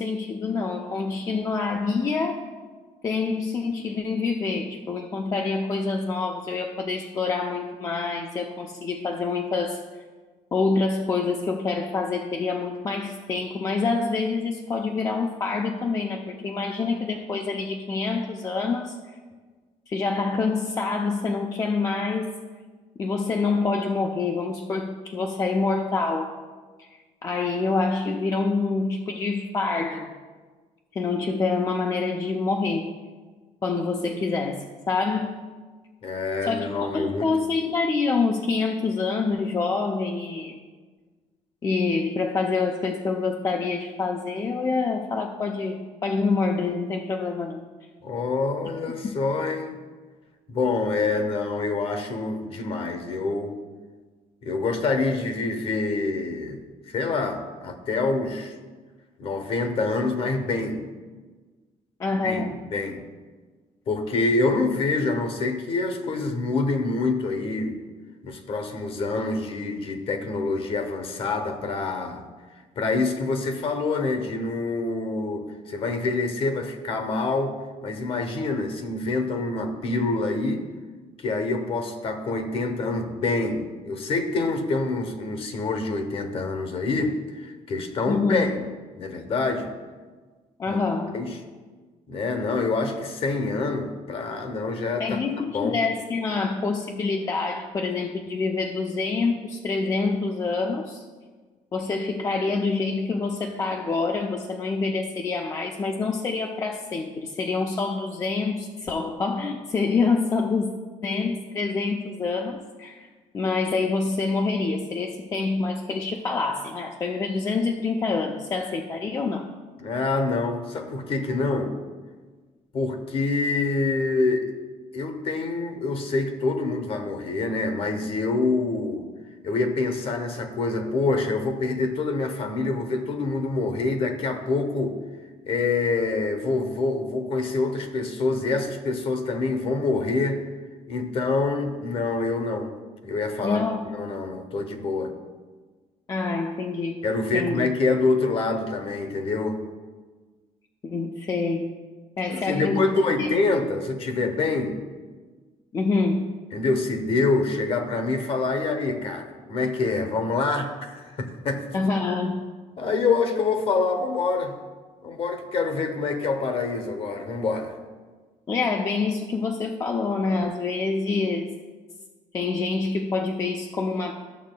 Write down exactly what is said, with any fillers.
sentido, não. Continuaria tendo sentido em viver. Tipo, eu encontraria coisas novas, eu ia poder explorar muito mais, eu ia conseguir fazer muitas outras coisas que eu quero fazer, teria muito mais tempo, mas às vezes isso pode virar um fardo também, né? Porque imagina que depois ali de quinhentos anos, você já tá cansado, você não quer mais e você não pode morrer, vamos supor que você é imortal. Aí eu acho que vira um tipo de fardo, se não tiver uma maneira de morrer quando você quisesse, sabe? É, Só que não, eu eu muito. aceitaria uns quinhentos anos, jovem, e, e para fazer as coisas que eu gostaria de fazer, eu ia falar que pode, pode me morder, não tem problema não. Olha só, hein? Bom, é, não, eu acho demais. Eu, eu gostaria de viver, sei lá, até os noventa anos, mas bem, bem, Aham. bem. Porque eu não vejo, a não ser que as coisas mudem muito aí nos próximos anos de, de tecnologia avançada para para isso que você falou, né? De no, você vai envelhecer, vai ficar mal, mas imagina se inventam uma pílula aí, que aí eu posso estar com oitenta anos bem. Eu sei que tem uns, tem uns, uns senhores de oitenta anos aí que estão bem, Uhum. não é verdade? Aham. Mas, né? Não, eu acho que cem anos, pra, não, já tá, Mesmo tá que bom. tivesse a possibilidade, por exemplo, de viver duzentos, trezentos anos, você ficaria do jeito que você está agora, você não envelheceria mais, mas não seria para sempre. Seriam só duzentos, só, seriam só duzentos, trezentos anos, mas aí você morreria. Seria esse tempo mais que eles te falassem, né? Você vai viver duzentos e trinta anos, você aceitaria ou não? Ah, não. Sabe por que que não? Porque eu tenho, eu sei que todo mundo vai morrer, né? Mas eu, eu ia pensar nessa coisa, poxa, eu vou perder toda a minha família, eu vou ver todo mundo morrer e daqui a pouco é, vou, vou, vou conhecer outras pessoas e essas pessoas também vão morrer. Então, não, eu não. Eu ia falar, Não? não, não, não, tô de boa. Ah, entendi, Quero ver como é que entendi. é do outro lado também, entendeu? Hum, Sei. É, você Assim, depois do acredita que... oitenta, se eu estiver bem, Uhum. entendeu? Se Deus chegar para mim e falar, e aí, cara, como é que é? Vamos lá? Aham. Aí eu acho que eu vou falar, vambora. Vambora que eu quero ver como é que é o paraíso agora. Vambora. É, bem isso que você falou, né? Às vezes tem gente que pode ver isso como uma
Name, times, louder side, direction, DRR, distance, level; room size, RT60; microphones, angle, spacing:
voice 1, 0.0-2.4 3.0-9.8 10.5-19.0 19.9-22.4 23.0-26.3 26.8-30.1 30.9-32.9 33.6-35.3 36.4-40.6 41.6-47.7 49.0-49.1 62.0-62.5 88.1-88.5 90.6-91.2 95.0-101.0 101.7-110.7 111.0-113.1 113.3-119.4 143.4-143.9 146.1-147.0 147.3-147.7 150.8-151.7 152.2-152.9 153.2-153.3 155.7-156.3 161.7-162.4 168.5-171.5 172.3-174.1, left 4 dB, 25° left, 1 dB, 0.4 m, -26 dB
voice 2, 36.0-37.3 48.0-49.8 50.5-53.6 54.4-56.6 56.9-58.5 59.2-60.8 62.2-63.1 63.9-67.8 68.2-72.2 72.8-80.7 81.2-88.5 89.0-89.7 90.7-90.8 91.1-91.4 92.1-95.2 95.5-95.8 119.8-121.8 122.7-124.5 124.9-129.1 129.4-135.0 135.5-140.4 140.9-142.7 143.0-145.1 147.0-149.6 152.3-154.8 156.5-161.7 162.8-164.5 165.0-167.8, left 3 dB, 40° left, 7 dB, 0.8 m, -26 dB
13.5 x 7.1 x 2.2 m, 1.4 s
cardioid pair, 175°, 14 cm